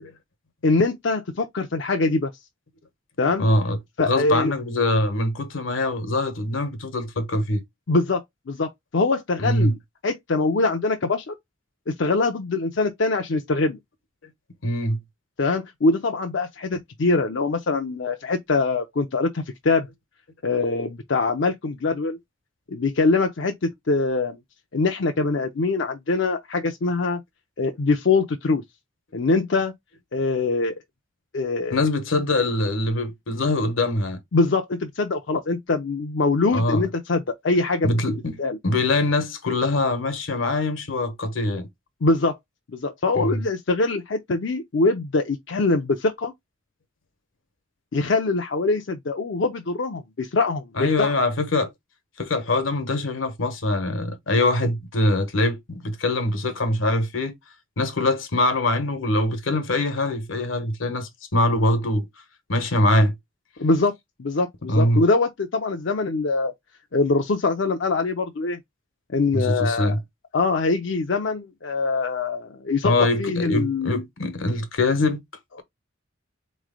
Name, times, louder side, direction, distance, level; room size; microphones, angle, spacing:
voice 1, 0.6-2.3 3.2-3.4 4.0-4.5 7.9-9.8 10.0-11.3 11.9-13.8 15.4-19.9 20.4-22.2 22.7-24.4 24.7-27.2 27.6-28.6 29.1-29.7 30.1-30.8 31.3-31.8 34.3-37.9 38.4-38.6 42.0-42.4 42.7-46.3 47.9-51.1 63.6-63.9 64.2-66.5 66.9-68.6 69.1-70.0 70.3-72.9 73.2-74.0, left 3 dB, 65° left, 0.5 m, -23 dB
voice 2, 3.4-3.8 4.0-7.6 9.4-9.7 14.6-15.0 31.7-34.2 36.5-36.9 37.8-41.7 43.2-43.4 50.8-51.7 52.2-57.3 57.8-62.1 62.5-63.1 64.7-65.0 69.3-70.0 72.8-75.2, left 2 dB, 80° left, 1.1 m, -23 dB
4.0 x 3.2 x 3.6 m
head